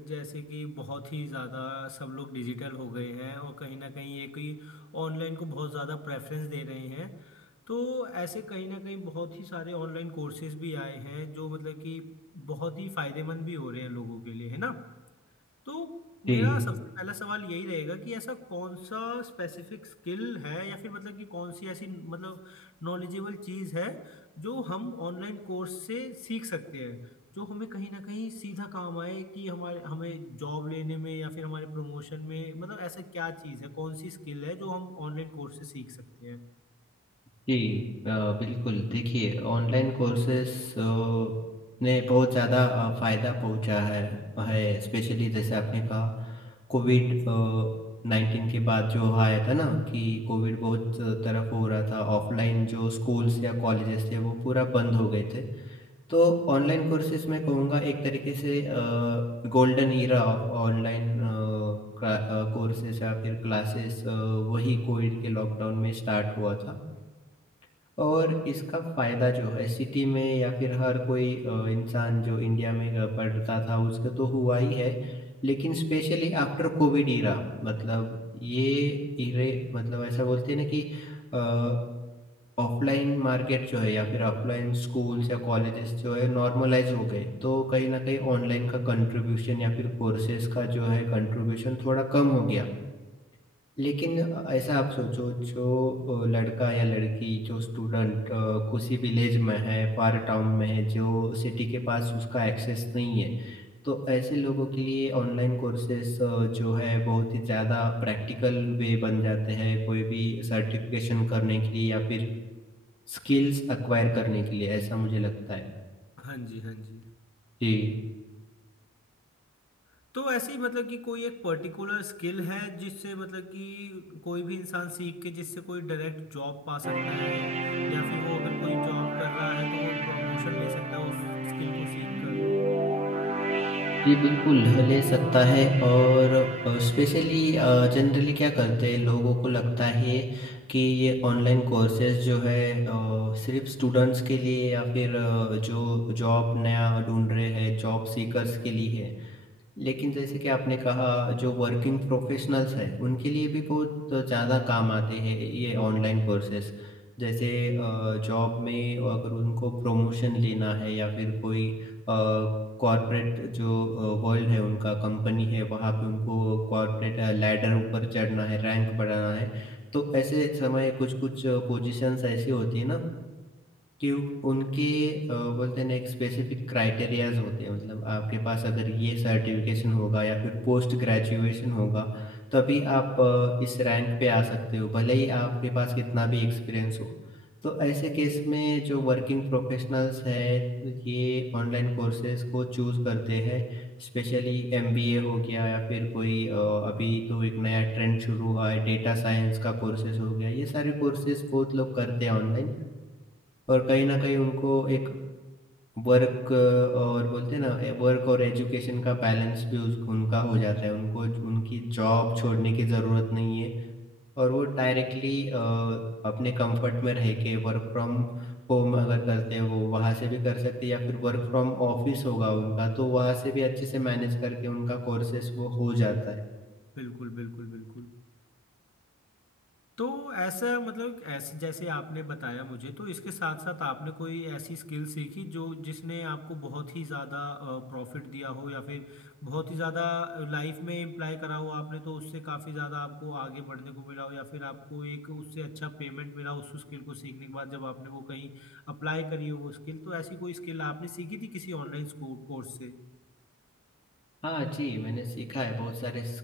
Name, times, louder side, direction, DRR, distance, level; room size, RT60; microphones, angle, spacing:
voice 1, 0.0-12.1 12.3-14.8 15.7-15.9 16.2-27.0 27.3-36.4 116.2-117.1 120.1-132.4 227.0-228.1 230.0-252.9, left 3 dB, 70° left, 5 dB, 1.7 m, -36 dB
voice 2, 37.5-41.3 41.8-46.4 46.7-47.7 48.0-55.4 56.1-66.8 68.0-75.2 75.4-81.8 82.6-92.6 93.8-112.2 113.1-115.6 117.6-117.9 134.0-149.4 149.8-156.9 157.2-162.5 162.8-167.8 168.1-173.0 174.0-187.1 187.6-202.7 203.7-205.0 206.0-213.7 214.4-226.4 254.4-256.4, equal, 25° left, -2 dB, 3.4 m, -26 dB
sound 1, 126.8-138.9, right 1 dB, 30° right, 1.1 m, -31 dB
21.0 x 16.0 x 9.9 m, 1.2 s
head